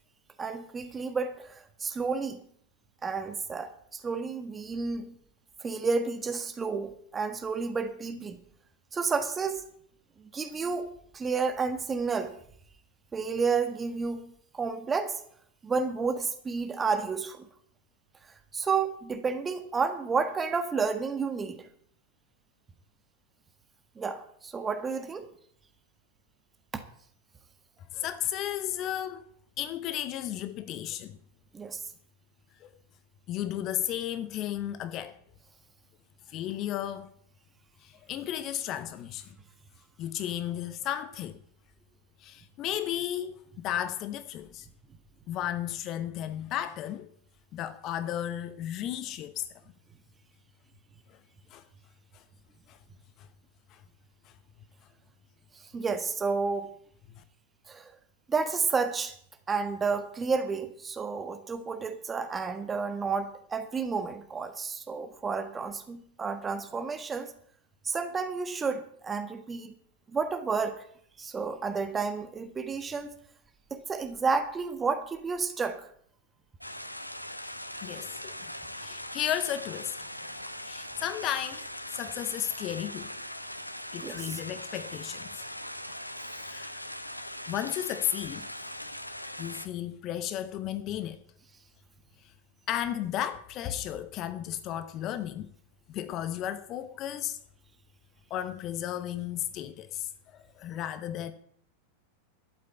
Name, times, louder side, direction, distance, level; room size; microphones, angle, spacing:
voice 1, 0.4-2.4 3.0-5.1 5.6-8.4 8.9-9.6 10.2-12.3 13.1-14.2 14.5-15.2 15.6-17.5 18.5-21.7 24.0-25.3 26.7-26.8 31.5-31.8 55.5-56.7 57.7-57.9 58.3-59.1 59.5-67.3 67.8-69.7 70.1-70.8 71.2-73.1 73.7-75.9 84.0-84.4, right 5 dB, 15° right, 1.5 m, -31 dB
voice 2, 27.9-29.3 29.6-31.2 32.6-32.7 33.3-35.2 36.3-37.1 37.8-39.3 40.0-41.4 42.2-44.7 45.3-47.1 47.5-49.6 51.1-51.2 51.5-51.6 52.1-52.2 52.7-52.8 53.2-53.3 53.7-53.8 54.2-54.3 57.1-57.2 77.8-78.5 78.8-80.0 80.7-83.1 83.9-85.4 86.4-86.8 87.5-88.5 89.4-91.2 92.2-92.3 92.7-95.5 95.9-97.4 98.3-101.3, left 11 dB, 35° left, 0.9 m, -34 dB
sound 1, 76.6-89.7, left 1 dB, 90° left, 0.9 m, -40 dB
12.5 x 8.5 x 8.4 m
figure-of-eight pair, 90°, 0 cm